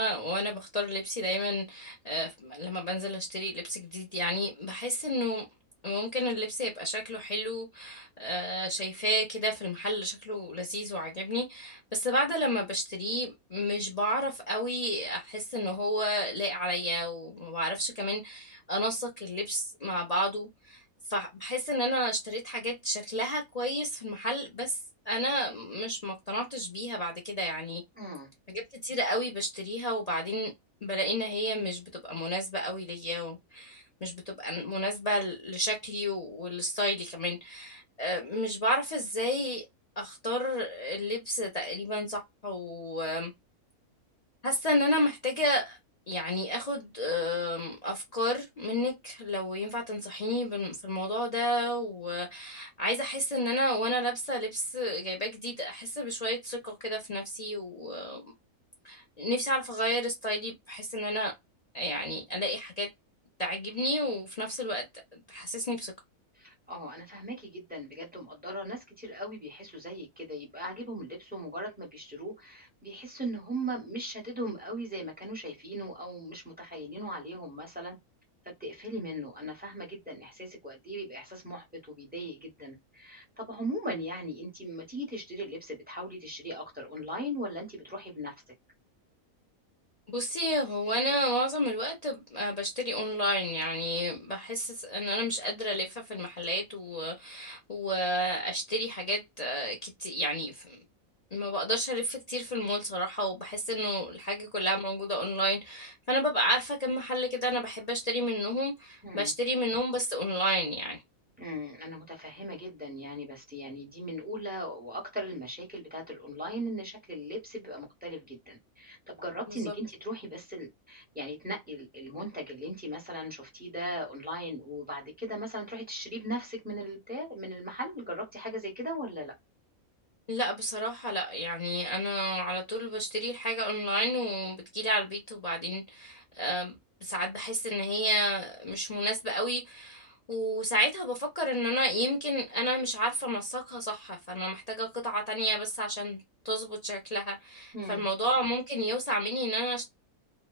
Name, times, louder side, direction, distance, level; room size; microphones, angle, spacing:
voice 1, 0.0-5.4 5.8-20.8 21.1-24.8 25.1-27.8 28.5-30.5 30.8-39.6 40.0-43.3 44.4-45.8 46.1-58.3 58.8-61.3 61.7-62.9 63.4-64.9 65.1-65.9 90.1-100.8 101.3-111.0 119.5-119.6 130.3-136.8 137.0-149.9, equal, 45° left, 0.5 m, -31 dB
voice 2, 28.0-28.3 66.4-78.0 78.6-88.3 109.0-109.3 111.4-129.3 147.7-148.0, equal, 5° right, 0.9 m, -38 dB
2.9 x 2.1 x 2.2 m
omnidirectional pair, 1.6 m